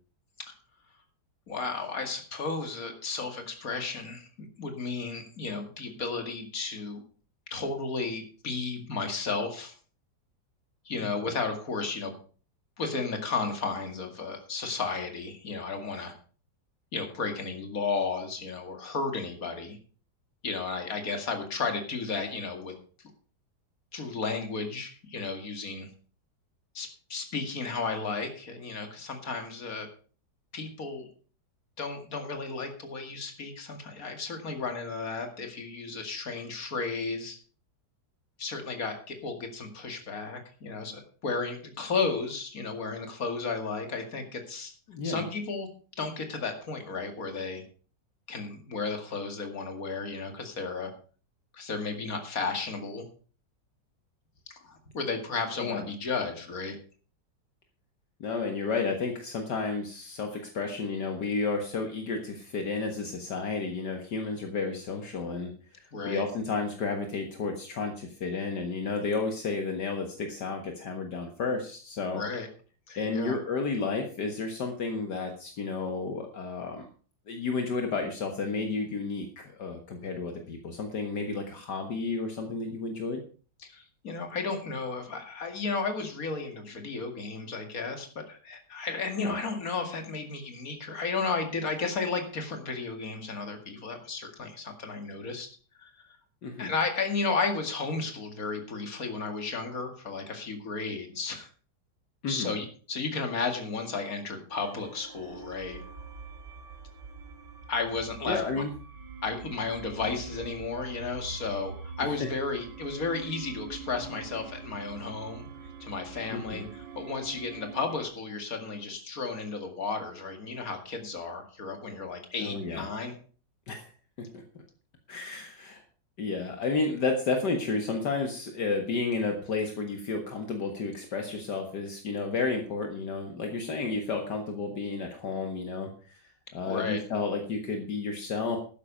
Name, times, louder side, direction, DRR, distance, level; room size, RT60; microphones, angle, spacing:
voice 1, 1.5-7.0 7.5-9.7 10.9-12.1 12.8-16.1 16.9-19.8 20.4-22.7 23.9-25.9 26.7-29.9 30.5-31.1 31.8-37.4 38.4-44.7 45.0-45.7 46.0-47.6 48.3-50.9 51.5-53.0 54.5-56.8 65.9-66.2 72.1-72.5 72.9-73.4 83.6-95.5 95.8-95.9 96.6-101.5 102.3-105.8 107.7-108.6 109.2-115.5 115.8-123.1 136.7-137.0, left 4 dB, 50° left, 5 dB, 2.5 m, -33 dB
voice 2, 44.9-45.2 55.6-55.8 58.2-72.2 73.0-76.9 77.3-83.2 89.2-89.3 96.4-96.7 102.2-102.5 108.3-108.7 112.1-112.3 116.3-116.7 122.4-122.9 123.7-123.9 124.2-124.4 125.1-125.8 126.2-136.2 136.5-138.6, left 4 dB, 70° left, 4 dB, 2.1 m, -32 dB
sound 1, 104.5-118.0, right 5 dB, 75° right, 2.4 m, -44 dB
12.5 x 9.9 x 5.0 m, 0.40 s
omnidirectional pair, 1.9 m